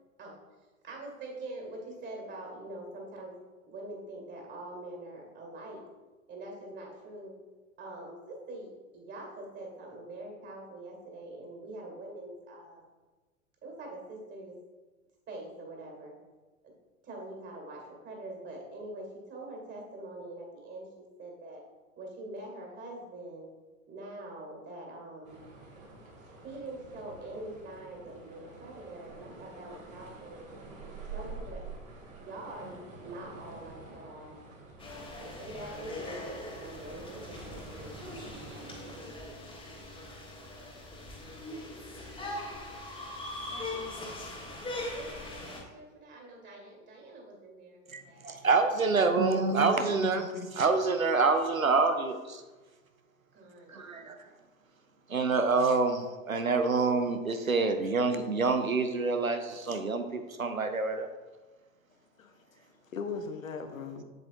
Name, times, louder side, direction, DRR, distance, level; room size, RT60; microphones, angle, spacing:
voice 1, 0.8-3.3 3.7-5.8 6.3-7.4 7.8-12.9 13.6-14.6 15.3-16.2 17.0-21.6 22.0-23.5 23.9-25.4 26.3-30.6 31.1-31.6 32.2-34.4 35.2-36.3 36.6-38.3 44.8-48.5 53.3-54.1, right 2 dB, 25° right, 0 dB, 2.3 m, -44 dB
sound 1, 25.2-39.0, right 3 dB, 70° right, 2.2 m, -48 dB
sound 2, 34.8-45.6, left 2 dB, 15° left, 1.5 m, -41 dB
voice 2, 47.9-50.2 50.6-52.4 53.7-54.2 55.1-61.1, right 4 dB, 90° right, 7 dB, 0.6 m, -27 dB
voice 3, 49.5-50.6 62.2-64.0, left 5 dB, 80° left, 7 dB, 0.8 m, -39 dB
7.6 x 7.5 x 2.6 m, 1.2 s
figure-of-eight pair, 85°, 40 cm